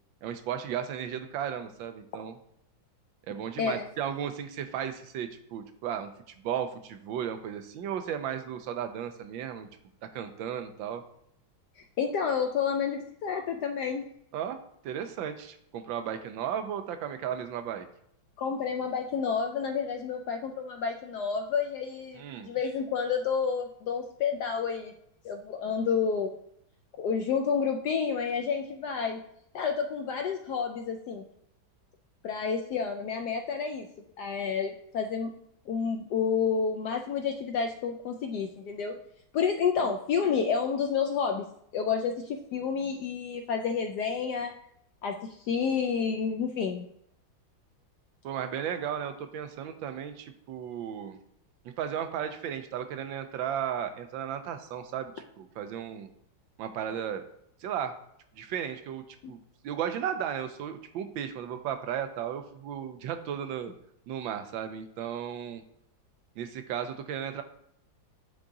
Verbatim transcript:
É um esporte que gasta energia do caramba, sabe? Então, é bom demais. É, Tem algum assim que você faz, que você, tipo, tipo, ah, um futebol, futebol, uma coisa assim? Ou você é mais do, só da dança mesmo? Tipo, tá cantando e tal? então, eu tô andando de bicicleta também. Ó, interessante. Tipo, comprou uma bike nova ou tá com aquela mesma bike? Comprei uma bike nova. Na verdade, meu pai comprou uma bike nova. E aí, de Hum, vez em quando, eu dou, dou uns pedal aí. Eu ando, eu junto um grupinho, aí a gente vai. Cara, eu tô com vários hobbies, assim, pra esse ano. Minha meta era isso. É fazer um- o máximo de atividade que eu conseguisse, entendeu? Por isso, então, filme é um dos meus hobbies. Eu gosto de assistir filme e fazer resenha, assistir, enfim. Pô, mas bem legal, né? Eu tô pensando também, tipo, em fazer uma parada diferente. Tava querendo entrar, entrar na natação, sabe? Tipo, fazer um, uma parada, sei lá, tipo, diferente. Que eu, tipo, eu gosto de nadar, né? Eu sou tipo um peixe. Quando eu vou pra praia e tal, eu fico o dia todo no, no mar, sabe? Então, nesse caso, eu tô querendo entrar.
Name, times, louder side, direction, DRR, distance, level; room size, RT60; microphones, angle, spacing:
voice 1, 0.2-2.4 3.3-6.1 6.4-9.7 10.1-11.0 14.3-14.6 14.8-17.9 22.1-22.5 48.2-51.2 51.6-55.1 55.4-56.1 56.6-57.2 57.6-57.9 58.4-59.4 59.6-63.7 64.1-65.6 66.4-67.4, right 9 dB, 80° right, 8 dB, 1.3 m, -35 dB
voice 2, 12.0-14.0 18.4-24.9 25.2-26.3 27.0-29.2 29.5-31.2 32.2-33.9 34.2-35.3 35.7-39.0 39.3-41.5 41.7-44.5 45.0-46.8 59.2-59.3, left 6 dB, 75° left, 5 dB, 0.9 m, -30 dB
8.6 x 3.7 x 3.9 m, 0.72 s
omnidirectional pair, 2.2 m